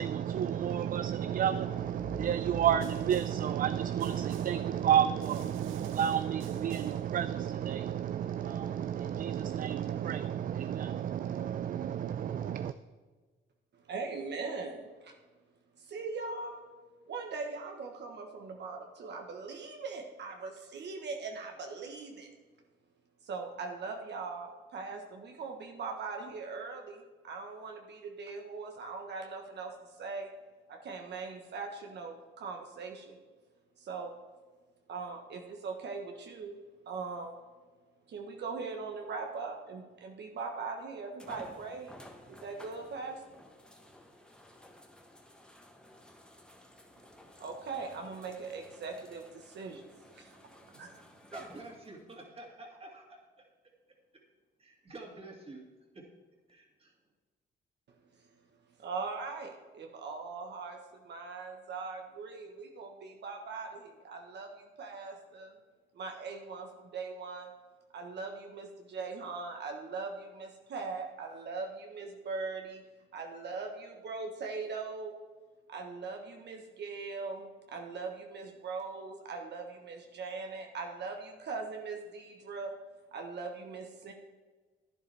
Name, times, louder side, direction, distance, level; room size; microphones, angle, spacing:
voice 1, 0.0-12.7, right 9 dB, 45° right, 0.4 m, -31 dB
sound 1, 1.6-4.5, left 1 dB, 25° left, 3.2 m, -49 dB
Snare drum, 2.8-3.5 4.0-4.7 5.2-7.1, right 8 dB, 85° right, 0.8 m, -49 dB
voice 2, 13.7-15.1 15.8-16.6 17.1-22.3 23.2-30.3 30.7-33.2 33.8-34.1 34.9-36.6 36.9-37.4 38.1-41.9 42.3-43.4 47.4-51.0 58.8-65.5 65.9-67.5 67.9-72.8 73.1-75.1 75.7-82.7 83.1-84.1, right 4 dB, 60° right, 1.2 m, -40 dB
sound 2, 40.1-40.2 41.2-52.2 53.0-53.1 56.5-56.6, left 1 dB, 5° left, 1.3 m, -55 dB
voice 3, 50.8-53.2 54.6-55.6 55.9-56.1 56.5-56.9, right 2 dB, 30° right, 2.4 m, -49 dB
11.0 x 9.8 x 3.4 m
cardioid pair, 90°, 20 cm